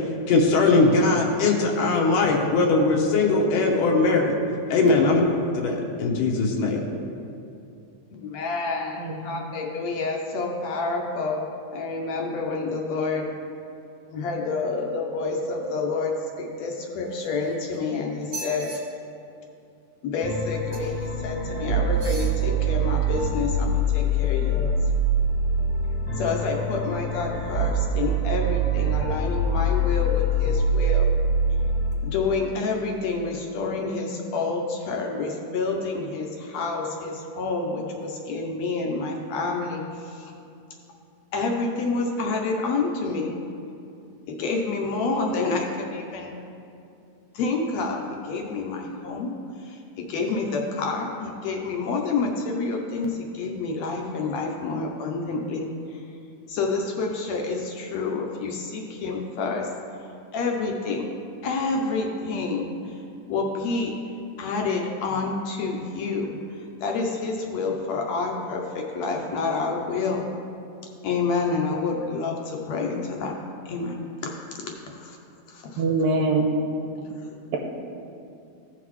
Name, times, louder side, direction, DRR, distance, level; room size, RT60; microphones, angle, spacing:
voice 1, 0.3-4.3 4.7-5.2 5.6-6.8, left 3 dB, 90° left, 0 dB, 2.6 m, -20 dB
voice 2, 8.1-13.3 14.1-18.8 20.0-24.7 26.2-31.1 32.0-40.3 41.3-43.3 44.3-46.3 47.3-49.3 49.6-56.0 56.5-59.7 60.3-61.1 61.4-63.0 63.3-63.9 64.4-70.2 71.0-73.4 73.7-74.4 74.9-75.2 75.5-75.8 77.0-77.3, left 3 dB, 70° left, 1 dB, 1.7 m, -28 dB
voice 3, 9.0-9.4 75.8-76.5, right 3 dB, 75° right, 1 dB, 1.9 m, -23 dB
sound 1, 17.1-17.8 18.2-18.8 20.7-21.1 21.9-22.4 23.0-23.1, right 3 dB, 50° right, 2.0 m, -39 dB
sound 2, 20.2-31.9, right 1 dB, 10° left, 0.4 m, -24 dB
15.5 x 5.9 x 3.1 m, 2.6 s
omnidirectional pair, 3.6 m